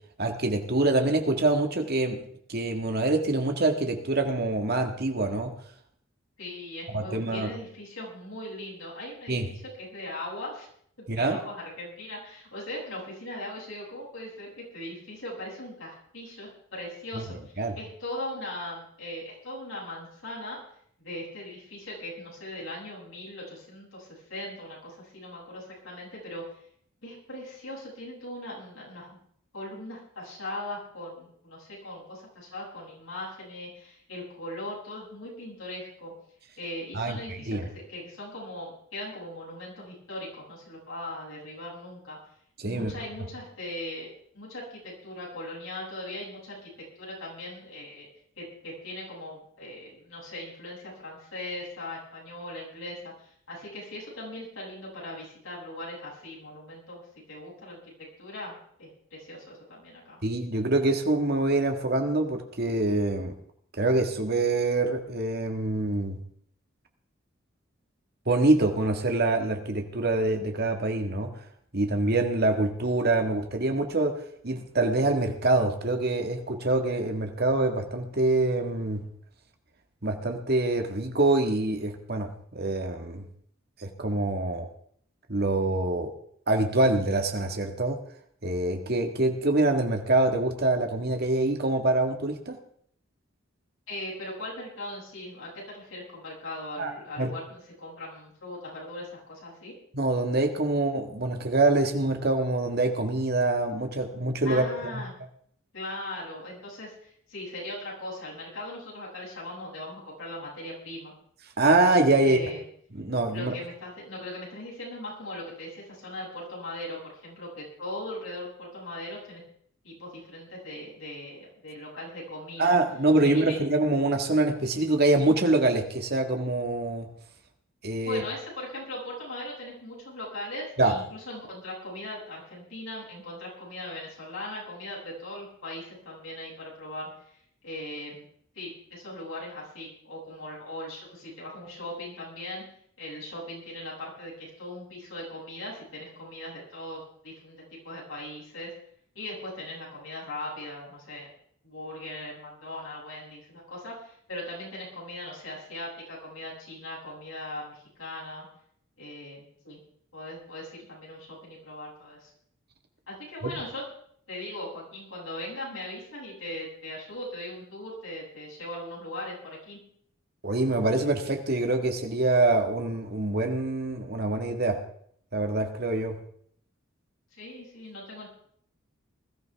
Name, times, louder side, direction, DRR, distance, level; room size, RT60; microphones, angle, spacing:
voice 1, 0.2-2.2 2.5-5.5 6.9-7.5 9.3-9.5 11.1-11.4 17.1-17.2 17.6-17.7 36.9-37.7 42.6-42.9 60.2-63.3 63.8-66.2 68.2-71.3 71.7-74.2 74.4-79.0 80.0-83.2 83.8-84.7 85.3-86.1 86.5-88.0 88.4-92.6 96.8-97.3 99.9-104.7 104.9-105.0 111.6-112.4 112.9-113.5 122.6-127.1 127.8-128.2 130.8-130.9 163.4-163.5 170.4-174.8 175.3-176.2, right 2 dB, 50° right, 5 dB, 1.7 m, -25 dB
voice 2, 6.4-10.7 11.0-20.6 21.0-26.6 27.0-29.2 29.5-36.1 36.6-42.2 42.6-44.1 44.3-48.1 48.4-57.0 57.3-60.2 93.9-99.7 104.4-105.1 105.7-111.1 112.2-112.6 113.3-119.4 119.8-122.8 123.2-123.6 128.0-137.4 137.6-138.2 138.5-142.6 143.0-148.7 149.1-151.3 151.6-158.5 159.0-159.8 160.1-162.3 163.1-163.8 164.3-169.8 177.3-178.3, left 1 dB, 80° left, -4 dB, 7.5 m, -39 dB
20.5 x 13.5 x 3.5 m, 0.65 s
head